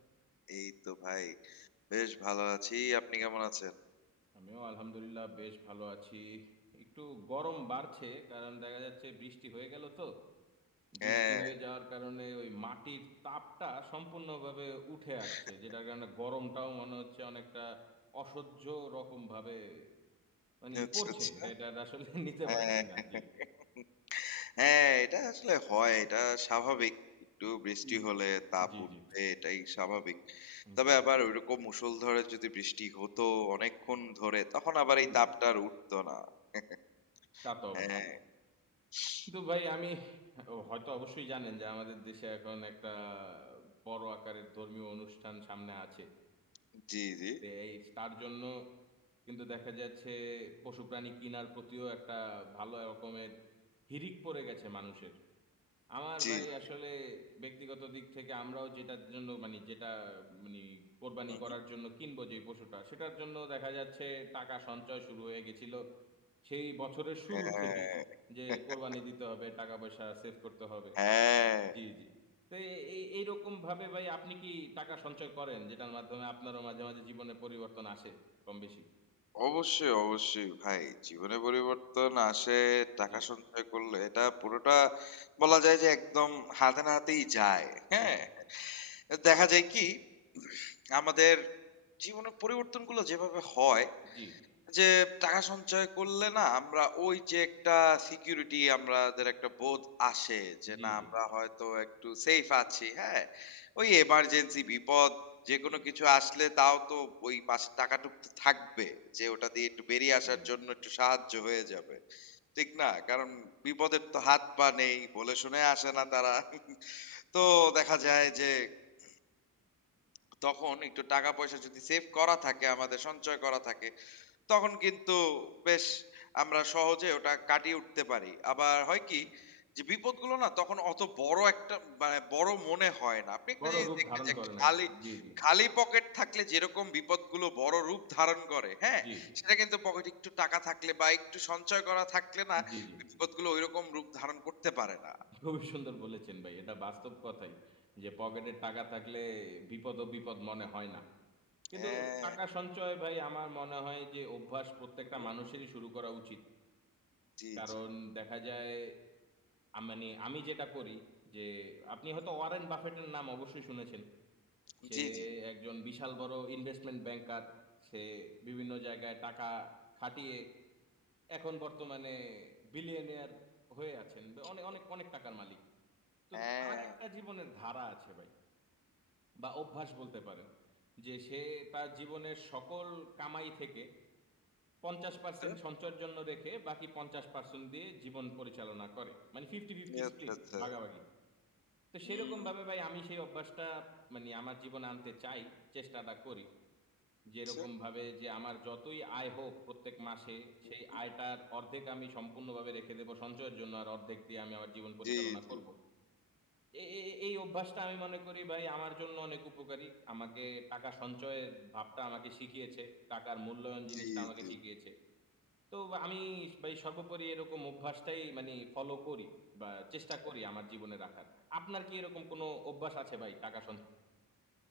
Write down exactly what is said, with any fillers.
এই তো ভাই বেশ ভালো আছি। আপনি কেমন আছেন? আমিও আলহামদুলিল্লাহ বেশ ভালো আছি। একটু গরম বাড়ছে কারণ দেখা যাচ্ছে বৃষ্টি হয়ে গেল তো। বৃষ্টি হ্যাঁ, হয়ে যাওয়ার কারণে ওই মাটির তাপটা সম্পূর্ণভাবে উঠে আসছে। যেটার কারণে গরমটাও মনে হচ্ছে অনেকটা অসহ্য রকমভাবে মানে আচ্ছা, পড়ছে। আচ্ছা। এটা আসলে নিতে পারছি হ্যাঁ, না আরকি। হ্যাঁ, এটা আসলে হয়। এটা স্বাভাবিক। একটু বৃষ্টি উম হলে তাপ জি, জি। উঠবে এটাই স্বাভাবিক। তবে জি। আবার ঐরকম মুষলধারে যদি বৃষ্টি হতো অনেকক্ষণ ধরে তখন আবার এই হুম, তাপটা আর উঠতো না। তা তো হ্যাঁ, অবশ্যই। কিন্তু ভাই আমি ও হয়তো অবশ্যই জানেন যে আমাদের দেশে এখন একটা বড় আকারের ধর্মীয় অনুষ্ঠান সামনে আছে। জি, জি। তে এই তার জন্য কিন্তু দেখা যাচ্ছে পশু-প্রাণী কিনার প্রতিও একটা ভালো রকমের হিড়িক পড়ে গেছে মানুষের। আমার জি, ভাই জি। আসলে ব্যক্তিগত দিক থেকে আমরাও যেটার জন্য মানি যেটা মানি কোরবানি হু, হু। করার জন্য কিনবো যেই পশুটা, সেটার জন্য দেখা যাচ্ছে টাকা সঞ্চয় শুরু হয়ে গেছিল সেই বছরের শুরু থেকেই। হ্যাঁ। যে কোরবানি দিতে হবে, টাকা-পয়সা সেভ করতে হবে। হ্যাঁ। জি, জি। তো এ এই এইরকমভাবে ভাই আপনি কি টাকা সঞ্চয় করেন? যেটার মাধ্যমে আপনারও মাঝে, মাঝে জীবনে পরিবর্তন আসে কম বেশি? অবশ্যই, অবশ্যই ভাই। জীবনে পরিবর্তন আসে জি। টাকা সঞ্চয় করলে। এটা পুরোটা বলা যায় যে একদম হাতে নাতেই যায়। হুম, হ্যাঁ? দেখা যায় কি আমাদের জীবনের পরিবর্তনগুলো যেভাবে হয় জি, যে টাকা সঞ্চয় করলে না আমরা ওই যে একটা সিকিউরিটি আমাদের একটা বোধ আসে যে জি, না জি, আমরা হয়তো একটু সেফ আছি। হ্যাঁ? ওই এমার্জেন্সি বিপদ যেকোনো কিছু আসলে তাও তো ওই পাশে টাকাটুক তো থাকবে যে ওটা দিয়ে একটু বেরিয়ে আসার জন্য একটু সাহায্য হয়ে যাবে। ঠিক না? কারণ বিপদের তো হাত পা নেই, বলে শুনে আসে না তারা। তো দেখা যায় যে তখন একটু টাকা পয়সা যদি সেভ করা থাকে আমাদের সঞ্চয় করা থাকে তখন কিন্তু বেশ আমরা সহজে ওটা কাটিয়ে উঠতে পারি। আবার হয় কি যে বিপদগুলো না তখন অত বড় একটা মানে বড় মনে হয় না। আপনি একটা বড় জিনিস রূপ দেখবেন ধারণ যে করে না খালি, আরকি। জি, জি, খালি পকেট থাকলে যেরকম বিপদগুলো বড় রূপ ধারণ করে, হ্যাঁ? জি, সেটা কিন্তু পকেটে একটু টাকা থাকলে বা একটু সঞ্চয় করা থাকলে না জি, জি। বিপদগুলো ঐরকম রূপ ধারণ করতে পারে না। খুবই সুন্দর বলেছেন ভাই। এটা বাস্তব কথাই। যে পকেটে টাকা থাকলে বিপদও বিপদ মনে হয় না। কিন্তু হ্যাঁ। টাকা সঞ্চয় ভাই আমার মনে হয় যে অভ্যাস প্রত্যেকটা মানুষেরই শুরু করা উচিত। জি, জি। কারণ দেখা যায় আ মানে আমি যেটা করি যে আপনি হয়তো ওয়ারেন বাফেটের নাম অবশ্যই শুনেছেন। সে জি, জি। একজন বিশাল বড় ইনভেস্টমেন্ট ব্যাংকার। সে বিভিন্ন জায়গায় টাকা খাটিয়ে এখন বর্তমানে বিলিয়নিয়ার হয়ে আছেন। অনে অনেক, অনেক টাকার মালিক। তো তার হ্যাঁ। একটা জীবনের ধারা আছে ভাই বা অভ্যাস বলতে পারেন। যে সে তার জীবনের সকল কামাই থেকে আচ্ছা, পঞ্চাশ শতাংশ সঞ্চয়ের জন্য রেখে বাকি পঞ্চাশ শতাংশ দিয়ে জীবন পরিচালনা করে। মানে পঞ্চাশ পঞ্চাশ আচ্ছা, স্প্লিট আচ্ছা। ভাগাভাগি। তো হুম। সেরকমভাবে ভাই আমি সেই অভ্যাসটা মানে আমার জীবনে আনতে চাই, চেষ্টাটা করি। আচ্ছা। যেরকমভাবে যে আমার যতই আয় হোক প্রত্যেক মাসে সেই আয়টার অর্ধেক আমি সম্পূর্ণভাবে রেখে দেব সঞ্চয়ের জন্য আর অর্ধেক দিয়ে আমি আমার জীবন জি, পরিচালনা জি। করব। এ এ এ এই অভ্যাসটা আমি মনে করি ভাই আমার জন্য অনেক উপকারী। আমাকে টাকা সঞ্চয়ের ভাবটা আমাকে শিখিয়েছে। টাকার মূল্যায়ন জি, জিনিসটা আমাকে জি। শিখিয়েছে। তো আমি ভাই সর্বোপরি এরকম অভ্যাসটাই মানি ফলো করি বা চেষ্টা করি আমার জীবনে রাখার। আপনার কি এরকম কোনো অভ্যাস আছে ভাই টাকা সঞ্চয়?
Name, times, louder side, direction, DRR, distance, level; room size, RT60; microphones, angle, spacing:
voice 1, 0.5-3.7 11.0-11.5 15.2-15.4 20.7-21.3 22.5-22.8 24.1-26.9 27.4-36.2 37.3-37.5 37.7-38.2 38.9-39.3 46.9-47.4 56.2-56.5 61.3-61.4 67.3-68.0 68.5-68.6 71.0-71.8 79.3-90.0 90.3-91.5 92.0-94.2 94.7-105.1 105.5-108.0 108.4-116.4 116.8-118.7 120.4-133.9 134.6-134.9 135.4-140.0 140.4-142.8 143.4-145.1 151.7-152.3 155.1-155.3 157.4-157.6 164.8-165.3 176.3-176.9 185.4-185.5 189.9-190.7 192.1-192.5 197.5-197.7 205.0-205.6 214.0-214.6, left 10 dB, 85° left, 18 dB, 0.8 m, -31 dB
voice 2, 4.3-6.5 6.7-10.2 10.9-17.8 18.1-19.9 20.6-23.2 27.8-28.2 28.7-29.0 30.7-30.9 35.1-35.2 37.4-38.1 39.3-46.1 47.4-48.7 49.3-53.4 53.9-55.1 55.9-65.9 66.4-67.9 68.3-71.0 71.8-72.1 72.5-78.2 78.5-78.8 83.1-83.2 88.0-88.1 94.2-94.3 100.7-101.1 105.7-105.8 110.4-110.5 129.2-129.3 133.6-134.7 135.0-135.4 139.0-139.2 142.6-143.0 145.4-147.5 148.0-151.0 151.7-156.4 157.6-159.0 159.7-161.0 161.3-164.1 164.8-167.5 167.8-169.7 170.0-170.5 171.3-173.4 173.7-175.6 176.3-178.3 179.4-180.5 181.0-183.9 184.8-191.0 191.9-196.5 197.3-205.7 206.7-214.9 215.7-219.3 219.6-223.8, right 1 dB, 15° right, 8 dB, 1.8 m, -45 dB
20.5 x 20.0 x 9.0 m, 1.2 s
wide cardioid pair, 175°, 34 cm